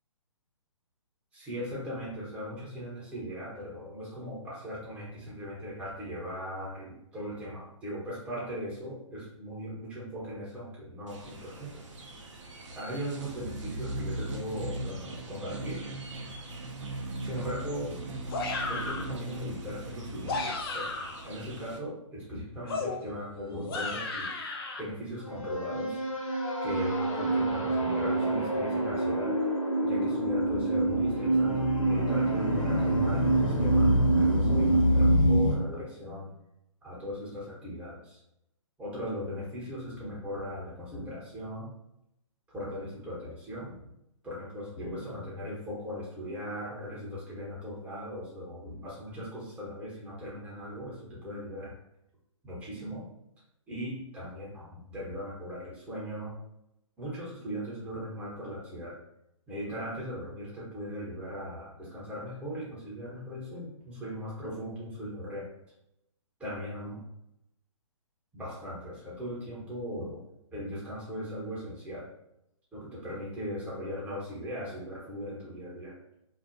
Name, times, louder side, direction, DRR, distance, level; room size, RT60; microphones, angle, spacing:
voice 1, 1.3-11.8 12.7-15.8 16.1-16.2 17.2-18.1 18.7-20.9 21.2-24.3 24.8-26.0 26.6-29.4 29.8-36.3 36.8-38.2 38.8-41.7 42.5-43.8 44.2-51.8 52.4-53.1 53.7-56.3 57.0-59.0 59.5-65.5 66.4-67.0 68.3-70.3 70.5-72.1 72.7-76.0, equal, 5° right, -8 dB, 0.9 m, -38 dB
sound 1, 11.1-21.8, right 1 dB, 65° right, 0.5 m, -39 dB
sound 2, 18.3-19.1 20.1-21.3 22.7-24.8, left 3 dB, 45° left, 0.4 m, -34 dB
sound 3, 25.3-35.6, right 1 dB, 80° left, 0.9 m, -26 dB
2.5 x 2.1 x 2.5 m, 0.81 s
hypercardioid pair, 140°, 17 cm